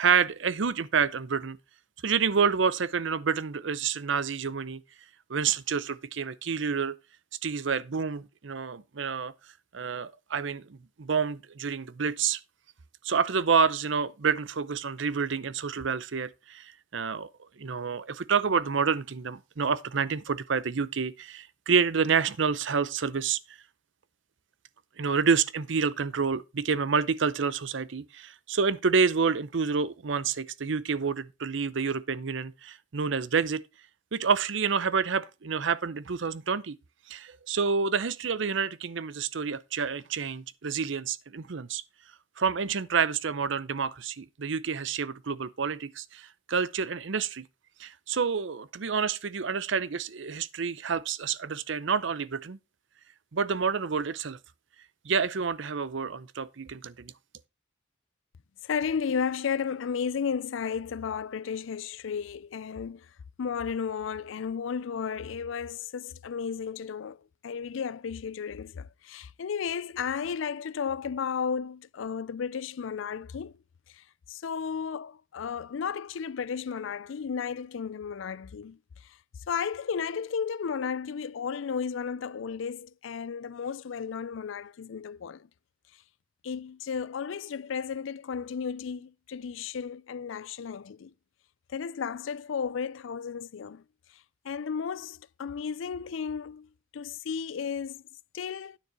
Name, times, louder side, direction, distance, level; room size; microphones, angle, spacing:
voice 1, 0.0-1.6 2.0-4.8 5.3-6.9 7.4-9.3 9.7-12.4 13.0-17.3 17.6-23.4 25.0-33.6 34.1-36.8 37.1-41.8 42.4-47.4 47.8-52.6 53.3-54.4 55.0-57.1, right 6 dB, 70° right, 0.6 m, -28 dB
voice 2, 58.6-63.1 63.4-73.6 73.9-79.2 79.5-85.5 86.4-91.1 91.7-93.8 94.4-98.0 98.3-98.8, left 6 dB, 75° left, 0.4 m, -34 dB
9.5 x 6.8 x 4.6 m
head